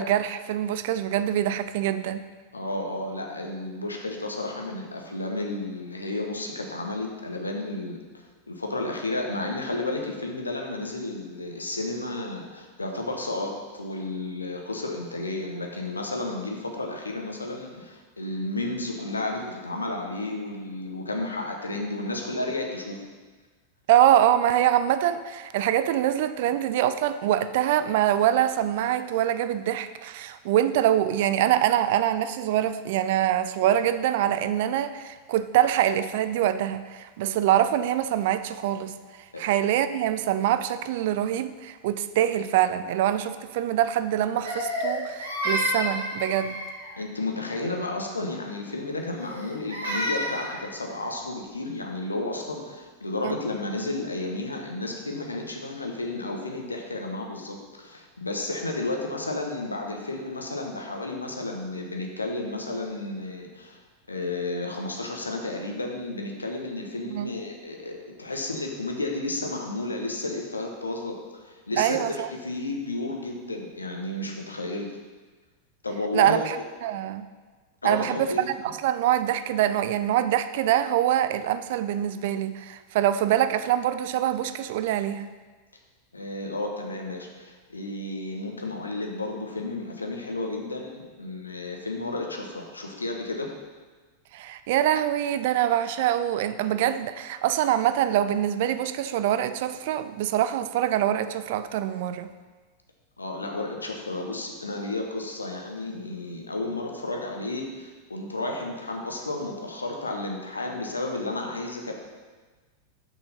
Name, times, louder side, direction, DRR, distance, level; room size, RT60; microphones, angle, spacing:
voice 1, 0.0-2.2 23.9-38.9 39.4-46.6 53.2-53.4 67.1-67.3 71.8-72.3 76.1-76.6 76.8-77.3 77.8-78.3 78.8-85.3 94.3-102.3, right 11 dB, 50° right, 12 dB, 0.4 m, -24 dB
voice 2, 2.5-8.0 8.5-23.0 39.3-39.5 47.0-63.8 64.1-75.0 75.8-76.4 77.8-78.5 86.1-93.5 103.2-111.9, left 2 dB, 80° left, 2 dB, 1.1 m, -32 dB
Crying sobbing, 44.4-47.0 49.2-50.6, left 1 dB, 70° right, 2.2 m, -30 dB
6.2 x 6.0 x 5.7 m, 1.4 s
figure-of-eight pair, 90°, 0 cm